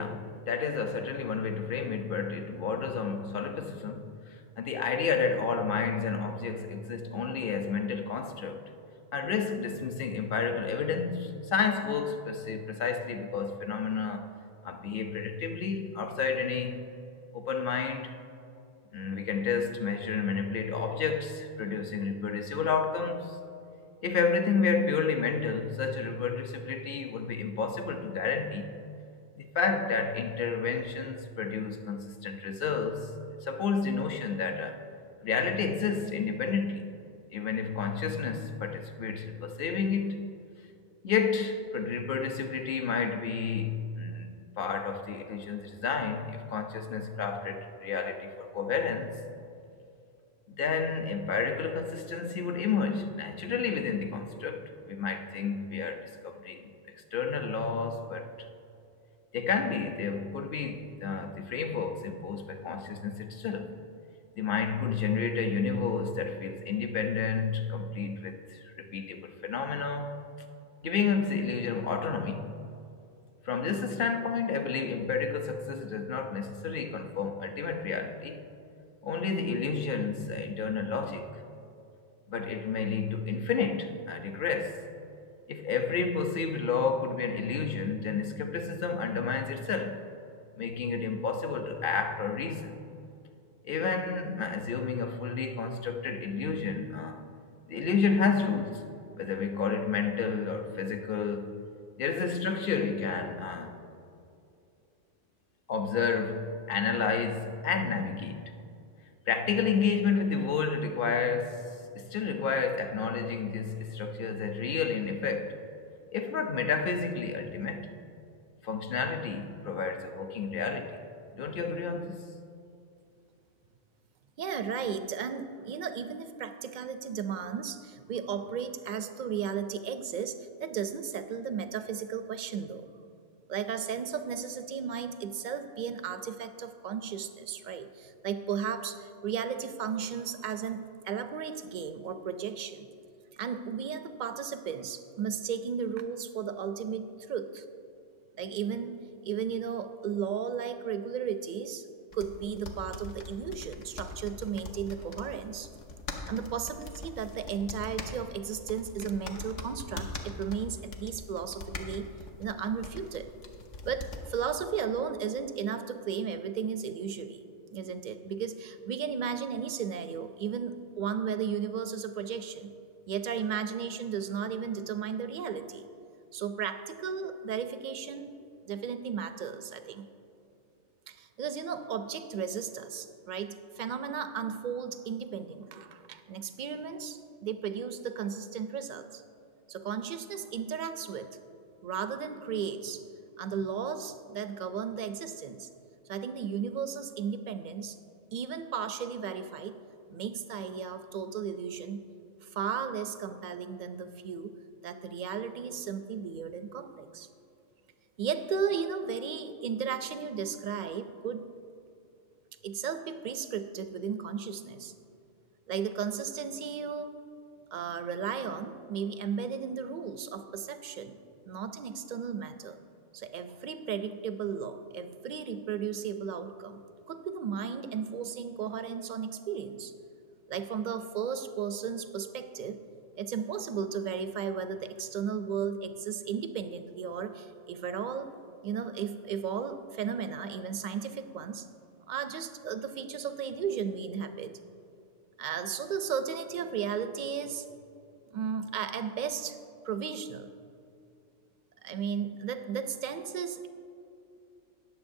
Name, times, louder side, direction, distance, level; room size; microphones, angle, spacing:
voice 1, 0.0-8.7 9.1-14.3 14.6-16.8 17.3-18.1 18.9-23.4 24.0-28.7 29.4-33.1 33.4-34.8 35.2-36.9 37.3-40.3 41.0-49.2 50.5-56.7 57.1-58.3 59.3-63.7 64.4-70.1 70.8-72.6 73.4-78.4 79.0-81.4 82.3-84.8 85.5-90.0 90.6-92.7 93.6-97.2 97.7-98.8 99.2-101.5 102.0-103.8 105.7-108.4 109.3-115.6 116.1-117.9 118.6-121.0 121.3-122.2, left 6 dB, 55° left, 0.8 m, -31 dB
voice 2, 124.4-132.9 133.5-142.9 143.3-147.6 148.4-149.0 149.2-151.9 152.1-155.7 156.3-162.1 162.4-163.3 163.8-167.4 167.7-172.7 173.1-175.9 176.3-178.3 178.6-180.1 181.1-189.2 189.7-191.3 191.8-193.0 193.4-195.7 196.1-198.0 198.3-199.7 200.1-202.1 202.4-204.6 204.8-207.3 208.2-211.5 212.6-214.9 215.7-217.2 217.7-221.2 221.5-222.8 223.1-226.8 227.1-229.9 230.5-232.8 233.2-238.3 238.6-241.7 242.1-244.6 245.4-247.6 248.3-250.5 251.8-253.7, right 7 dB, 55° right, 0.5 m, -35 dB
sound 1, 152.1-164.7, left 2 dB, 80° left, 1.3 m, -42 dB
20.5 x 7.0 x 2.7 m
omnidirectional pair, 1.3 m